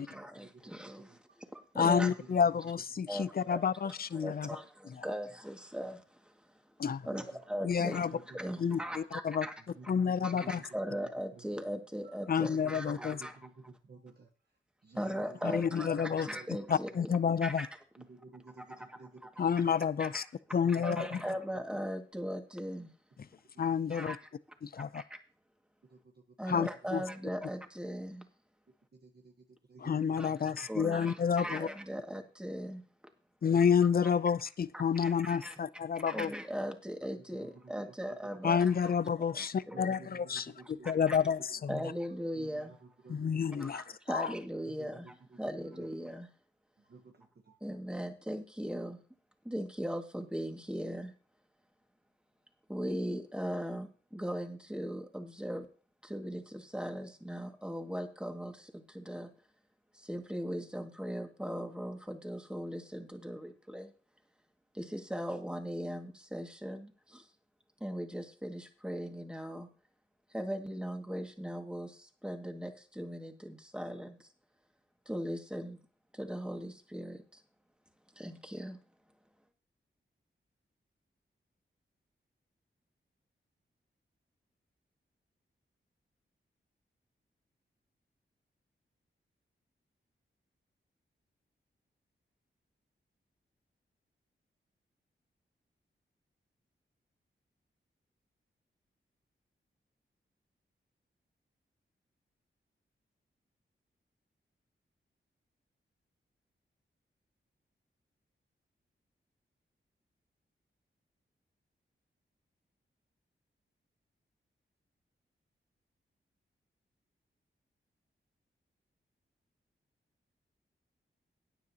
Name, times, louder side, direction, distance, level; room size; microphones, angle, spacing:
voice 1, 0.0-1.2 1.5-2.1 3.1-6.3 7.1-9.5 10.2-13.3 14.9-17.7 18.6-18.8 19.2-19.3 20.0-20.3 20.7-22.9 23.9-24.2 24.8-25.2 26.4-28.3 30.2-32.8 34.7-35.6 36.0-38.9 39.3-39.9 40.8-41.2 41.7-42.7 43.6-46.3 47.6-49.0 49.4-51.1 52.7-55.7 56.0-59.3 59.9-63.9 64.7-67.3 67.8-69.7 70.3-74.3 75.1-75.8 76.1-77.4 78.2-78.8, equal, 5° right, 2.0 m, -39 dB
voice 2, 1.0-1.4 1.8-2.4 2.9-3.0 3.4-3.7 7.2-7.7 8.1-9.0 9.7-11.0 11.3-11.5 12.0-14.3 14.8-15.6 15.9-16.0 16.3-16.5 16.9-17.0 18.0-19.8 20.5-21.2 21.5-21.6 23.6-23.7 25.9-26.7 28.9-30.4 36.0-36.1 37.2-38.2 38.5-38.6 39.7-41.5 42.3-44.0 44.5-46.0 46.8-47.6, right 4 dB, 55° right, 1.2 m, -54 dB
voice 3, 1.8-4.5 4.9-5.0 6.8-7.1 7.6-8.1 8.6-9.5 9.9-10.6 12.3-13.2 15.4-16.3 16.7-17.7 19.4-20.2 20.5-21.2 23.6-24.2 24.6-25.0 26.5-27.0 29.8-31.7 33.4-36.3 38.4-40.5 40.8-41.7 43.1-43.8 44.1-44.3, left 7 dB, 50° left, 0.5 m, -29 dB
14.0 x 9.5 x 2.9 m
cardioid pair, 60°, 20 cm